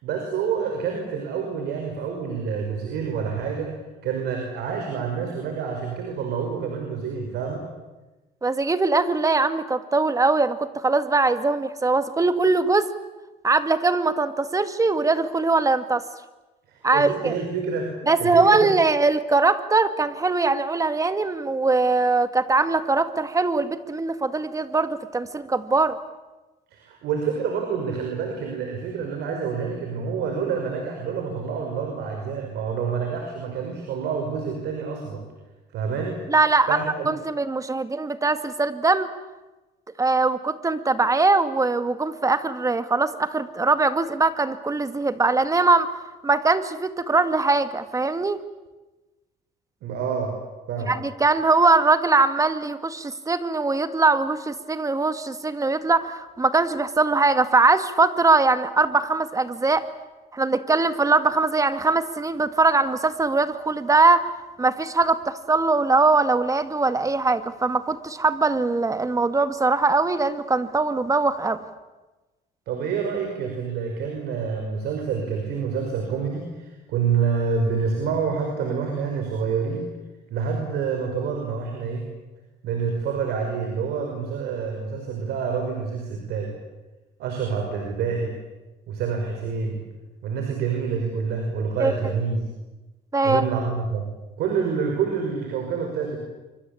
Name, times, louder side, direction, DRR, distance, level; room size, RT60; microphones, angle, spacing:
voice 1, 0.0-3.7 4.0-7.6 16.7-17.9 18.2-18.7 26.7-35.2 35.7-36.2 36.7-37.1 49.8-50.3 50.7-50.9 72.7-79.9 80.3-82.0 82.6-86.5 87.2-88.3 88.9-89.8 90.2-92.4 93.2-94.1 94.4-96.2, right 6 dB, 75° right, 3 dB, 5.6 m, -27 dB
voice 2, 8.4-12.9 13.4-16.0 16.8-17.4 18.1-26.0 36.3-39.1 40.0-45.9 46.2-48.4 50.9-59.9 60.3-64.3 64.6-71.6 91.8-91.9 93.1-93.4, right 3 dB, 20° right, 10 dB, 2.0 m, -21 dB
26.5 x 24.5 x 8.6 m, 1.1 s
cardioid pair, 110°, 17 cm